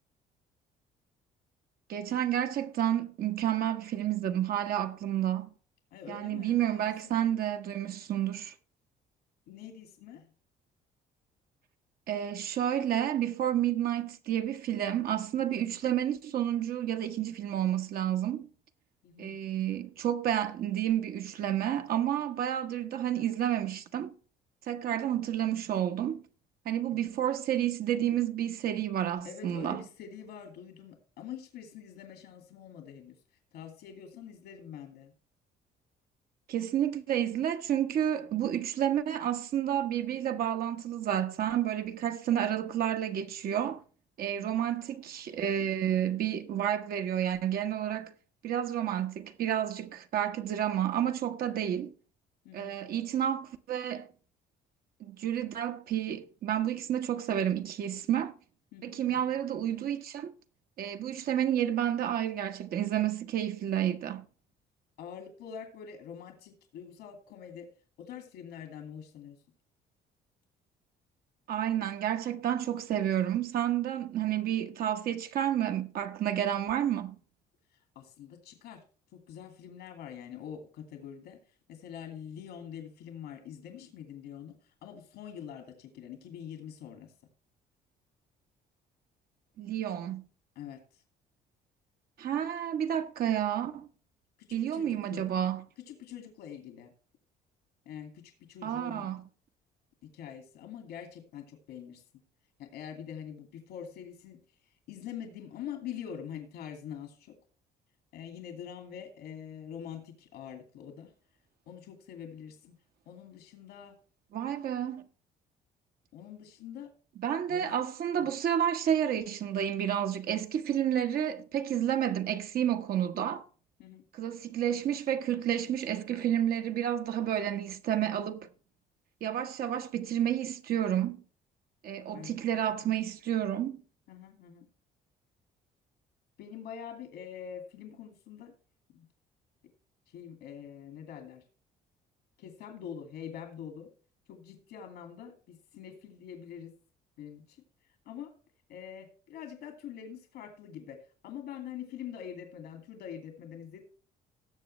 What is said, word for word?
Geçen gerçekten mükemmel bir film izledim. Hala aklımda. Ha, öyle Yani mi? bilmiyorum, belki Hangisi? sen de duymuşsundur. Neydi ismi? Ee, şöyle Before Midnight diye bir film. Aslında bir üçlemenin sonuncu ya da ikinci film olması lazım. Hı hı. Ee, çok beğendiğim bir üçleme ama bayağıdır da hani izlememiştim. Tekrardan hatırlamış oldum. Hani bu Before serisi dediğimiz bir seri var Evet, öyle bir aslında. seri var, duydum ama hiçbirisini izleme şansım olmadı henüz. Tavsiye ediyorsan izlerim ben de. Kesinlikle izle, çünkü bu üçleme aslında birbiriyle bağlantılı zaten. Böyle birkaç sene aralıklarla geçiyor. E, romantik e, bir vibe veriyor, yani genel olarak biraz romantik, birazcık belki drama ama çok da değil. Hı E, hı. Ethan Hawke ve Julie Delpy, ben bu ikisini de çok severim, iki ismi. Hı Ve hı. kimyaları da uyduğu için e, bu üçlemenin yeri bende ayrı, gerçekten izlemesi keyifliydi. Ağırlıklı olarak böyle romantik, duygusal komedi, o tarz filmlerden mi hoşlanıyorsun? Aynen, gerçekten çok seviyorum. Senden hani bir tavsiye çıkar mı? Aklına gelen var mı? Aslında çıkar. Çok güzel filmler var yani o kategoride. Mesela Leon diye bir film var. İzlemiş miydin Leon'u? Ama bu son yıllarda çekilen, iki bin yirmi sonrası. Lyon. Evet. Ha, bir dakika ya. Küçük bir Biliyor muyum çocukla, acaba? küçük bir çocukla ilgili. Yani küçük bir çocuğun Aa, hikayesi ama gerçekten çok beğenirsin. Yani eğer bir de hani bu Before serisini izlemedim ama biliyorum hani tarzını az çok. Ee, yine dram ve e, romantik ağırlıklı o da. Onu çok sevebilirsin. Onun dışında vay be. onun dışında Ben de e, aslında bu sıralar şey arayışındayım birazcık. Eski filmleri pek izlemedim. Eksiğim o konuda. hı hı, Klasikleşmiş ve kültleşmiş eski filmleri biraz daha böyle listeme alıp yavaş yavaş bitirmeyi istiyorum. E, o evet. tikleri atmayı istiyorum. Hı hı, hı hı. Benim bayağı bir e, film konusunda şeyim e, ne derler? Kesem dolu, heybem dolu. Çok ciddi anlamda bir sinefil diyebiliriz benim için. Ama e, birazcık daha türlerimiz farklı gibi. Ama ben de hani film de ayırt etmeden, tür de ayırt etmeden izledim.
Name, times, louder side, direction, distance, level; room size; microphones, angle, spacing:
voice 1, 1.9-5.5 6.1-8.5 12.1-18.5 19.2-24.1 24.7-26.2 26.6-29.8 36.5-43.8 44.2-48.1 48.4-51.9 52.5-54.1 55.0-58.3 58.8-60.3 60.8-64.2 71.5-77.2 89.6-90.2 92.2-93.9 94.5-95.6 98.6-99.2 114.3-115.1 117.2-123.4 124.1-128.5 129.2-131.2 131.8-133.8, right 10 dB, 60° right, 1.2 m, -30 dB
voice 2, 5.9-6.9 9.5-10.3 15.5-15.8 19.0-19.4 26.9-27.0 29.2-35.1 44.3-44.6 52.4-52.7 58.7-59.3 65.0-67.7 68.0-69.4 77.7-78.8 79.1-87.1 90.6-91.0 94.4-95.2 95.9-96.9 97.9-99.2 100.0-102.0 102.6-107.4 108.1-111.1 111.7-112.7 113.1-114.0 116.1-116.9 117.5-117.8 118.2-118.3 123.8-124.0 132.1-132.3 134.1-134.7 136.4-138.5 138.9-139.1 140.1-141.4 142.4-143.9 144.3-146.8 147.2-148.4 148.7-153.8, left 8 dB, 85° left, 2.3 m, -45 dB
18.0 x 6.9 x 3.2 m
cardioid pair, 110°, 17 cm